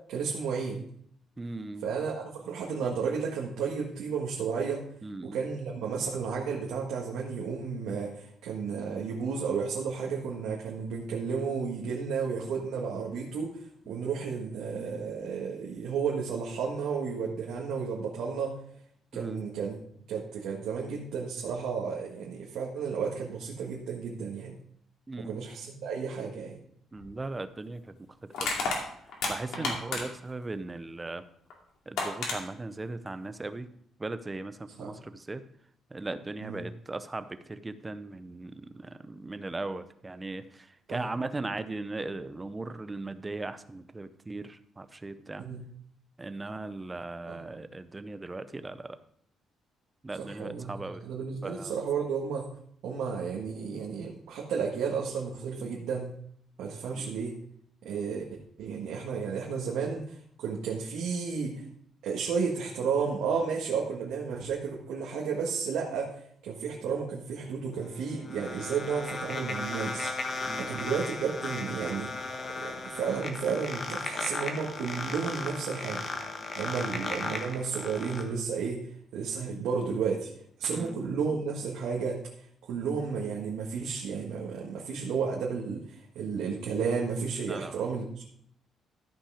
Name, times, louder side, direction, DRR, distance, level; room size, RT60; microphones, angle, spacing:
voice 1, 0.1-0.8 1.8-4.9 5.2-18.6 19.1-19.8 20.1-24.5 25.2-26.6 29.5-29.8 34.8-34.9 36.4-36.6 40.9-41.0 45.4-45.6 47.3-47.4 50.2-50.7 51.0-52.5 52.8-56.1 56.6-57.4 57.8-58.2 58.6-61.6 62.0-70.1 70.6-72.1 72.6-76.1 76.6-80.3 80.6-82.2 82.6-88.2, right 5 dB, 85° right, -2 dB, 1.6 m, -32 dB
voice 2, 1.4-1.8 5.0-5.4 19.1-19.4 25.1-25.4 26.9-27.9 28.2-28.3 28.6-28.8 29.3-31.2 31.9-33.7 34.0-35.4 35.9-45.4 46.2-49.0 50.0-51.0 51.4-51.7 55.6-55.8 56.9-57.2 66.8-66.9 70.5-70.7 76.8-76.9 80.7-81.0 87.5-87.8, right 2 dB, 15° right, 12 dB, 0.5 m, -38 dB
Crushing, 27.0-27.1 28.3-30.3 31.5-31.6 32.0-32.4, left 3 dB, 75° left, 2.4 m, -31 dB
sound 1, 67.7-78.2, left 3 dB, 25° left, 1.1 m, -36 dB
13.0 x 5.7 x 4.9 m, 0.68 s
cardioid pair, 175°, 0 cm